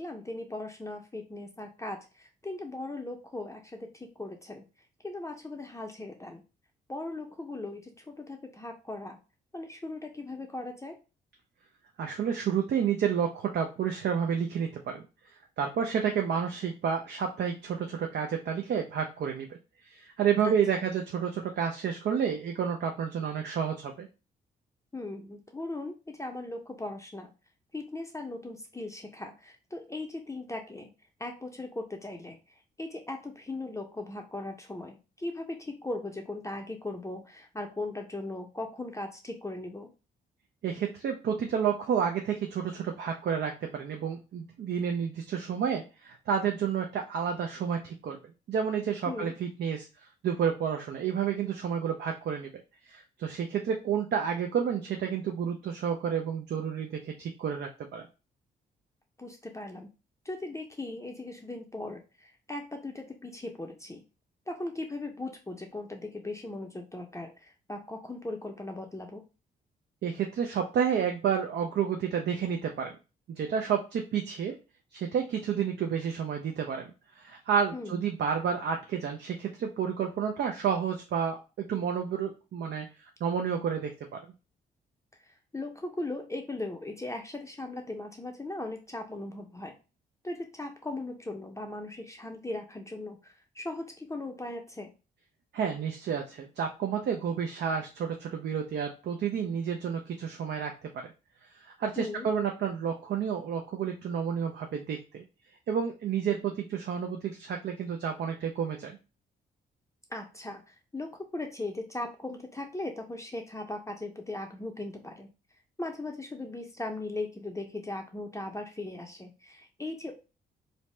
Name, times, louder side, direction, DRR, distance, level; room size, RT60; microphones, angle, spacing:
voice 1, 0.0-4.6 5.0-6.4 6.9-9.2 9.5-11.0 20.4-20.5 24.9-27.3 27.7-30.9 31.2-32.4 32.8-39.9 49.1-49.3 59.2-59.9 60.2-64.0 64.5-69.2 77.7-78.0 85.2-89.7 90.2-94.9 102.0-102.3 110.1-115.3 115.8-120.1, left 2 dB, 15° left, 2 dB, 0.6 m, -38 dB
voice 2, 12.0-15.0 15.6-19.6 19.9-24.1 40.6-48.2 48.5-49.8 50.2-52.5 52.9-58.1 70.0-72.9 73.3-74.5 74.9-82.9 83.2-83.9 95.5-100.7 101.0-101.1 101.6-105.2 105.7-109.0, right 7 dB, 55° right, 3 dB, 0.5 m, -30 dB
2.7 x 2.0 x 3.2 m, 0.31 s
hypercardioid pair, 50°, 21 cm